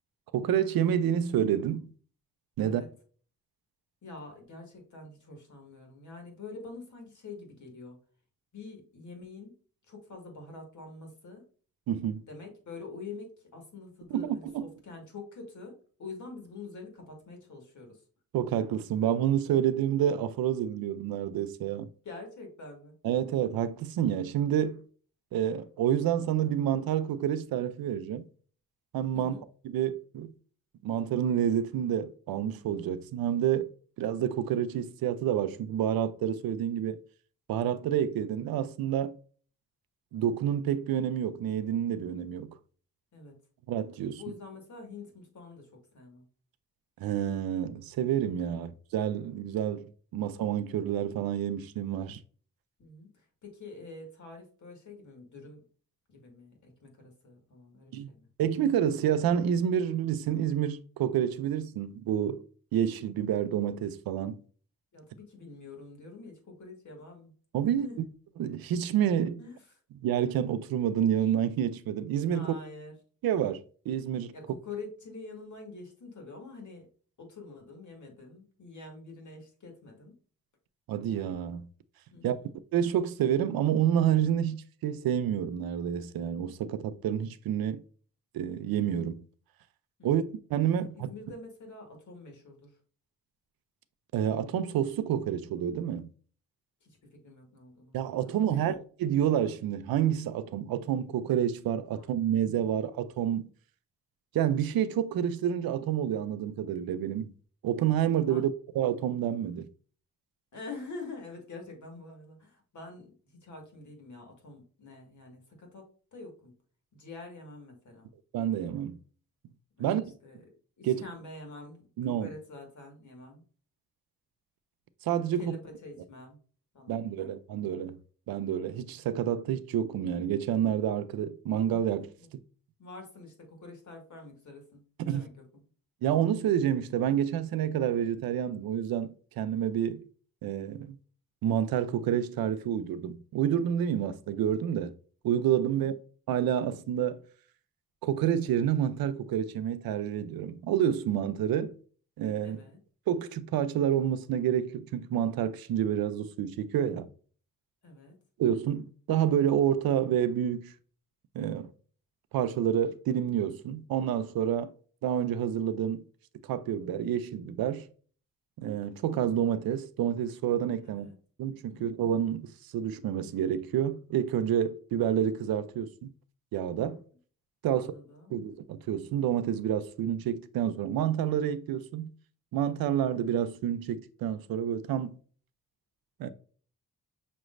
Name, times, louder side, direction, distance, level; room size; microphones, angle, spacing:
voice 1, 0.3-1.9 2.6-2.8 11.9-12.2 14.1-14.7 18.3-21.9 23.0-24.8 25.3-28.3 28.9-30.3 30.8-33.7 34.0-37.0 37.5-39.2 40.1-42.6 43.7-44.2 47.0-52.2 57.9-58.1 58.4-62.4 62.7-64.4 67.5-67.9 68.4-69.4 70.0-72.5 73.2-74.3 80.9-81.7 82.2-82.4 82.7-87.8 88.3-89.2 90.0-90.2 90.5-91.1 94.1-96.1 97.9-103.5 104.3-107.3 107.6-109.7 118.3-119.0 119.8-120.2 120.8-121.0 122.0-122.3 125.0-125.6 126.9-128.0 128.3-132.1 135.0-135.3 136.0-140.0 140.4-141.0 141.4-144.9 145.2-145.9 146.3-147.2 148.0-151.7 152.2-152.6 153.1-157.1 158.4-160.7 161.3-161.7 162.3-164.7 165.0-166.0 166.4-167.9 168.6-171.1 171.4-176.1 176.5-177.0 177.6-177.9 178.3-182.1 182.5-185.2 186.2-186.3, right 10 dB, 85° right, 0.5 m, -28 dB
voice 2, 4.0-8.0 8.5-9.6 9.9-11.4 12.3-18.0 22.0-22.9 29.1-29.4 43.1-43.4 44.2-46.2 48.5-48.7 52.8-55.6 56.1-58.3 64.9-67.3 67.6-68.0 69.4-69.6 72.3-72.9 74.3-76.9 77.2-80.1 82.1-82.5 90.0-90.3 90.7-92.7 96.8-98.0 98.2-98.7 101.9-102.1 108.3-108.5 110.5-115.9 116.1-116.5 116.9-118.1 119.8-120.4 120.8-123.4 125.4-126.4 126.7-127.3 132.2-132.3 132.8-135.4 145.7-145.9 152.4-152.8 157.8-158.1 170.8-171.2 171.7-171.9 177.7-178.4, left 3 dB, 55° left, 1.8 m, -46 dB
6.1 x 3.1 x 2.5 m
cardioid pair, 110°, 35 cm